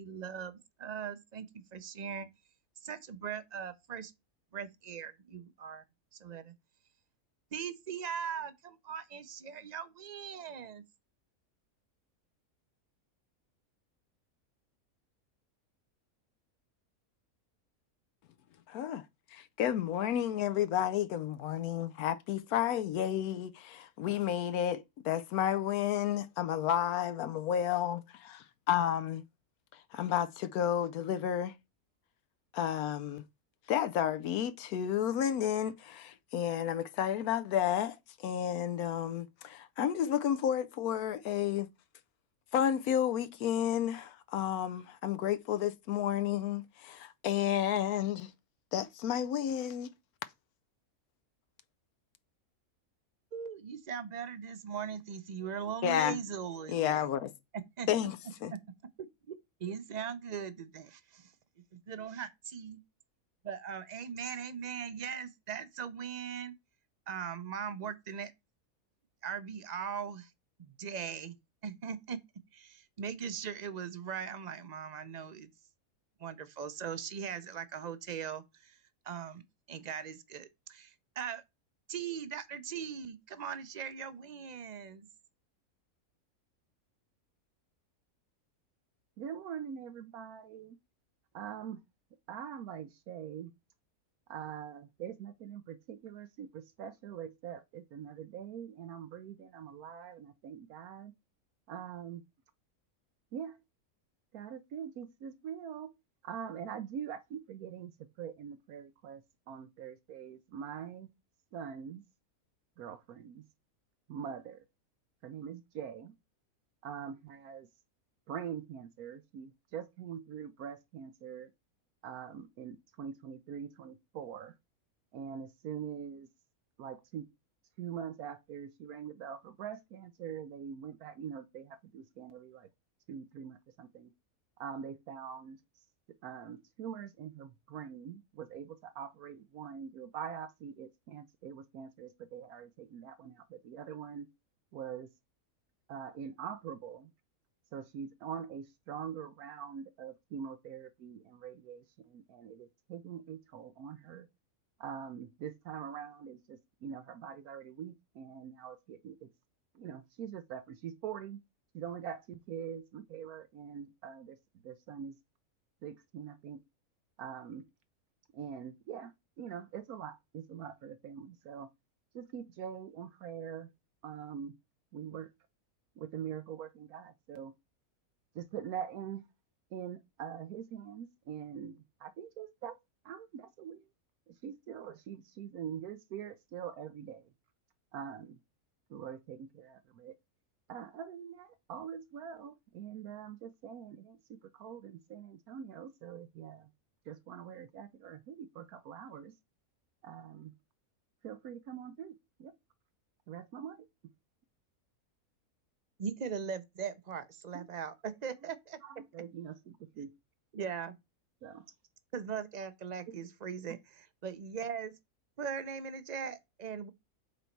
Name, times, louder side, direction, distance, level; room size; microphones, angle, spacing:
voice 1, 0.0-2.3 2.8-4.1 4.5-5.8 6.1-6.5 7.5-10.8 53.3-57.1 57.8-57.9 58.5-58.6 59.0-61.3 61.7-62.8 63.4-66.6 67.1-68.3 69.2-70.3 70.6-72.2 72.5-75.5 76.2-79.4 79.7-81.4 81.9-85.1 206.0-208.8 210.5-211.0 212.1-214.9 215.4-216.9, right 7 dB, 50° right, 0.5 m, -40 dB
voice 2, 18.7-19.0 19.3-29.2 29.9-31.5 32.5-33.2 33.7-37.9 38.2-41.7 42.5-48.3 48.7-49.9 55.8-56.2 56.7-57.3 57.9-58.5, left 10 dB, 85° left, 1.1 m, -31 dB
voice 3, 89.2-90.8 91.3-91.8 92.3-93.5 94.3-101.1 101.7-102.2 103.3-103.6 104.3-105.9 106.2-111.1 111.5-112.0 112.8-113.4 114.1-114.7 115.2-116.1 116.8-117.7 118.3-121.5 122.0-124.5 125.1-126.3 126.8-127.3 127.8-132.7 133.1-134.1 134.6-135.6 136.2-144.3 144.7-145.1 145.9-147.1 147.7-154.3 154.8-159.3 159.7-161.4 161.7-164.4 164.6-165.1 165.8-166.6 167.2-167.6 168.3-171.7 172.1-173.7 174.0-174.5 174.9-175.3 176.0-177.5 178.3-179.2 179.7-182.8 183.0-183.9 184.3-187.3 187.9-188.4 188.9-190.2 190.7-196.7 197.1-199.3 200.0-200.5 201.2-202.5 203.3-203.9 207.5-207.7 208.8-210.1 211.4-211.7 213.1-213.2 213.7-213.8, right 8 dB, 85° right, 1.2 m, -43 dB
6.8 x 4.1 x 4.5 m
omnidirectional pair, 1.5 m